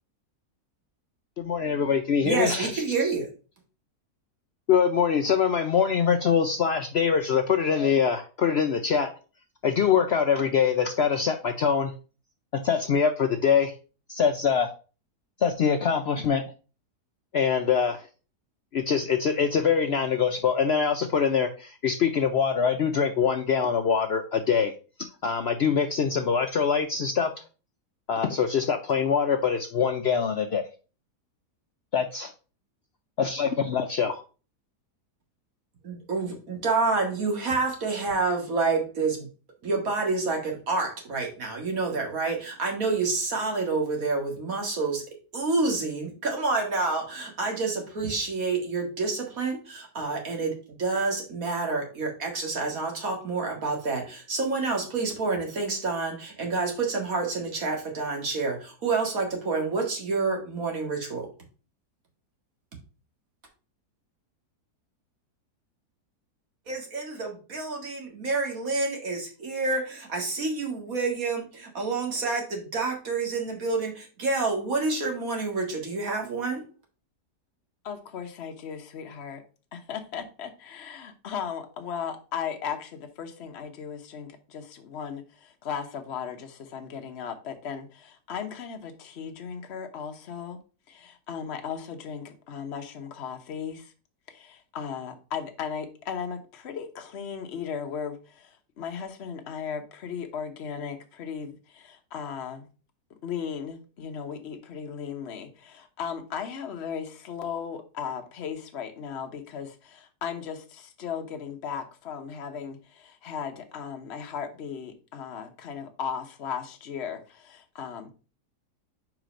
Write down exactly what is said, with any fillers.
Good morning, everybody. Can you hear yes, me? Yes, we can hear you. Good morning. Some of my morning rituals slash day rituals. I put it in the uh, put it in the chat. I do work out every day. That's got to set my tone. That sets me up for the day. Sets uh sets the accomplishment, and uh, it's just it's a, it's a very non-negotiable. And then I also put in there. You're speaking of water. I do drink one gallon of water a day. Um, I do mix in some electrolytes and stuff, uh, so it's just not plain water, but it's one gallon a day. That's that's like in a nutshell. Don, you have to have like this. Your body's like an art right now. You know that, right? I know you're solid over there with muscles oozing. Come on now. I just appreciate your discipline, uh, and it does matter, your exercise. And I'll talk more about that. Someone else, please pour in. And thanks, Don. And guys, put some hearts in the chat for Don Share. Who else would like to pour in? What's your morning ritual? Is in the building. Mary Lynn is here. I see you, William, alongside the doctor is in the building. Gail, what is your morning ritual? Do you have one? Of course I do, sweetheart. um, well, I actually, the first thing I do is drink just one glass of water just as I'm getting up. But then I'm kind of a tea drinker also. Um, I also drink uh, mushroom coffees. Uh, and, and I and I'm a pretty clean eater. Where my husband and I are pretty organic, pretty uh, lean. You know, we eat pretty leanly. Um, I have a very slow uh, pace right now because I'm just still getting back from having had um, my heartbeat uh, kind of off last year. Um,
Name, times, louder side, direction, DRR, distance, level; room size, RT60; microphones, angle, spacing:
voice 1, 1.4-3.1 4.7-9.1 9.6-11.9 12.6-13.7 14.1-14.7 15.4-16.4 17.3-18.1 18.7-24.7 25.2-27.3 28.1-30.6 31.9-32.3 33.2-34.2, left 7 dB, 70° left, 6 dB, 0.6 m, -24 dB
voice 2, 2.2-3.3 35.8-39.3 39.6-45.0 45.3-61.3 66.7-76.6, right 3 dB, 60° right, 1 dB, 2.2 m, -28 dB
voice 3, 77.8-79.4 79.7-90.6 90.9-93.9 94.3-102.7 103.2-118.1, left 7 dB, 45° left, 5 dB, 1.1 m, -36 dB
4.9 x 4.7 x 5.0 m, 0.35 s
omnidirectional pair, 1.7 m